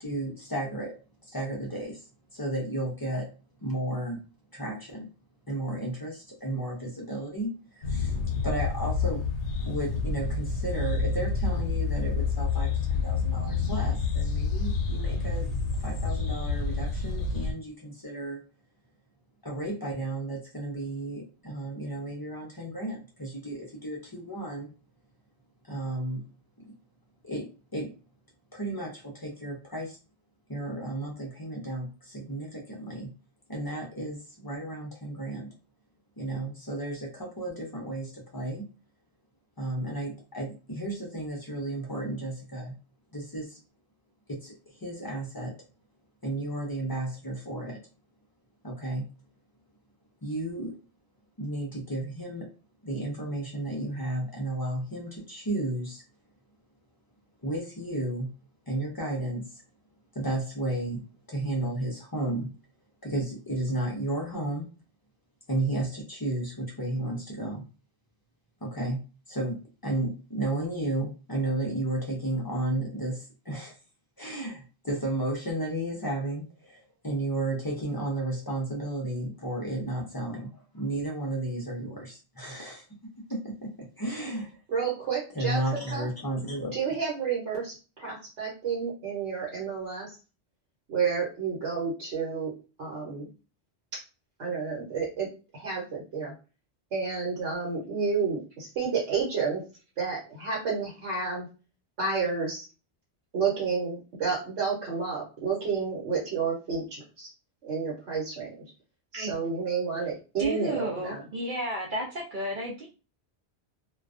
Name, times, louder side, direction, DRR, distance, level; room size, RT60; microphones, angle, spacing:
voice 1, 0.0-0.9 1.3-2.0 2.3-3.3 3.6-4.2 4.5-5.1 5.5-8.2 8.4-9.2 9.7-15.5 15.8-18.4 19.4-24.7 25.7-26.2 27.2-27.5 27.7-27.9 28.5-30.0 30.5-33.1 33.5-35.5 36.2-38.7 39.6-42.7 43.1-43.6 44.3-44.5 44.8-45.5 46.2-47.8 48.6-49.0 50.2-50.7 51.4-52.5 52.8-56.0 57.4-58.3 58.7-59.6 60.1-61.0 61.3-62.5 63.0-64.7 65.5-67.6 68.6-69.0 69.3-73.8 74.2-82.8 83.3-84.5 85.3-86.7, right 1 dB, 30° left, -2 dB, 0.4 m, -33 dB
sound 1, 7.8-17.5, left 4 dB, 90° left, 0.9 m, -28 dB
voice 2, 84.7-86.1 86.7-90.2 90.9-92.5 92.8-93.3 94.4-96.3 96.9-99.6 100.0-101.5 102.0-102.6 103.3-106.8 107.2-107.3 107.6-108.7 109.1-111.2, right 5 dB, 85° right, -5 dB, 1.1 m, -30 dB
voice 3, 110.4-112.9, right 1 dB, 55° right, -2 dB, 0.6 m, -32 dB
2.3 x 2.2 x 2.4 m, 0.33 s
omnidirectional pair, 1.1 m